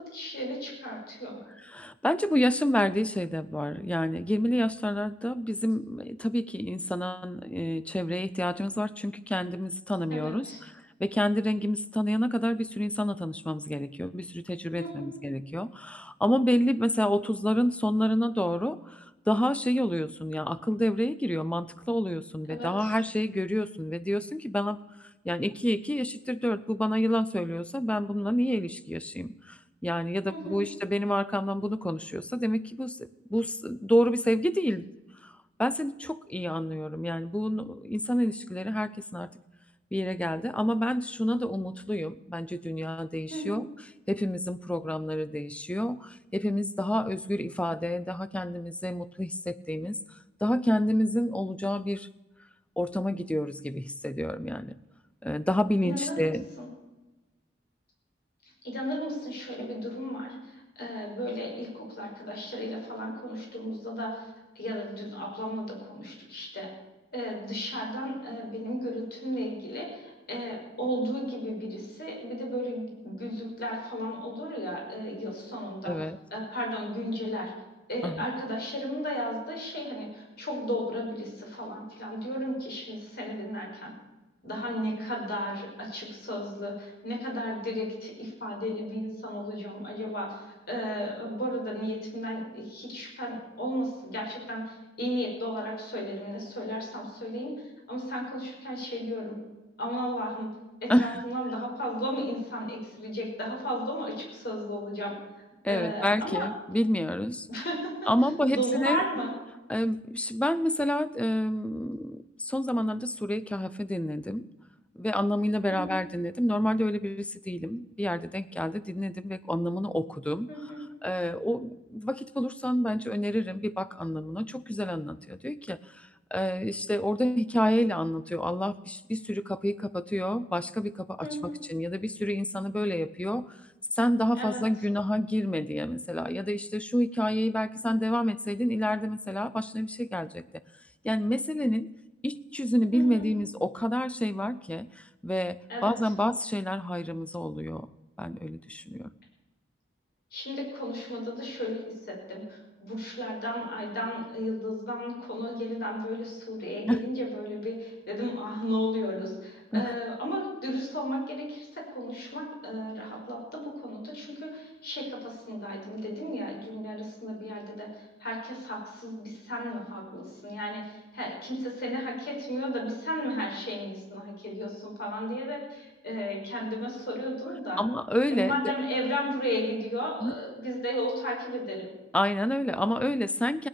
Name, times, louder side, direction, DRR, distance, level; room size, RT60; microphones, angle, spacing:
voice 1, 0.1-1.4 10.1-10.6 14.8-15.1 22.5-22.9 30.3-30.6 43.3-43.6 55.8-56.7 58.4-64.3 64.6-66.7 67.1-76.0 76.3-77.5 77.9-83.9 84.4-97.5 97.9-99.4 99.8-100.5 100.8-105.1 105.7-106.5 107.5-108.1 108.5-109.3 115.7-115.8 120.5-120.8 131.2-131.5 134.3-134.6 142.9-143.3 145.7-145.9 150.3-177.8 178.3-181.9, equal, 60° left, -1 dB, 5.7 m, -34 dB
voice 2, 1.7-10.7 11.0-24.8 25.2-34.9 35.2-35.3 35.6-39.3 39.9-43.6 44.1-50.0 50.4-52.1 52.8-54.8 55.2-56.5 75.9-76.2 78.0-78.2 100.9-101.2 105.6-107.5 108.1-109.0 109.7-114.5 115.0-120.5 121.0-133.5 134.0-140.5 141.0-141.9 142.2-145.6 145.8-147.9 148.2-149.1 156.9-157.0 159.7-159.8 177.8-178.5 180.2-180.4 182.1-183.7, equal, 5° left, 15 dB, 0.5 m, -29 dB
18.0 x 10.5 x 7.0 m, 1.1 s
head